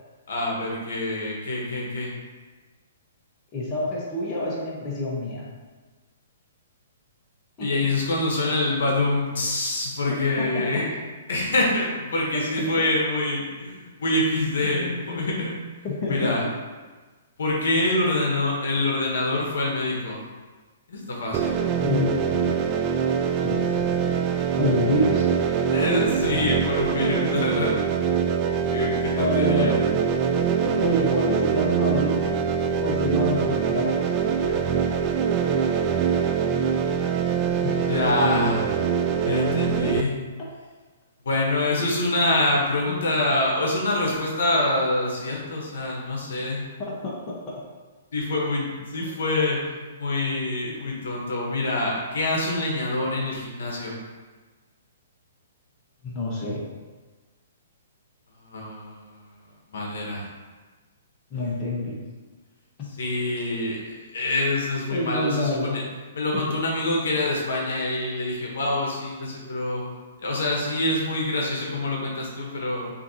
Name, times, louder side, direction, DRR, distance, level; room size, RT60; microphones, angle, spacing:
voice 1, 0.3-2.1 7.6-10.9 11.3-15.5 16.1-16.4 17.4-20.2 20.9-21.6 25.7-27.8 28.7-29.7 37.9-38.6 39.2-40.1 41.2-46.6 48.1-49.6 49.9-53.9 58.5-59.1 59.7-60.3 63.0-63.8 64.1-65.8 66.1-69.8 70.2-72.9, left 2 dB, 70° left, -2 dB, 1.1 m, -25 dB
voice 2, 3.5-5.5 7.6-7.7 10.4-10.7 12.3-12.4 14.6-15.0 15.8-16.4 21.8-22.7 23.4-23.8 24.6-25.3 29.2-30.0 30.8-32.4 32.8-34.6 37.6-37.7 42.9-43.2 46.8-47.6 48.9-49.2 50.7-50.8 56.0-56.6 61.3-62.0 64.9-65.8 66.3-66.4, left 1 dB, 30° left, -5 dB, 1.1 m, -27 dB
sound 1, 21.3-40.0, right 7 dB, 35° right, 0.3 m, -24 dB
6.2 x 2.9 x 2.8 m, 1.3 s
hypercardioid pair, 130°, 0 cm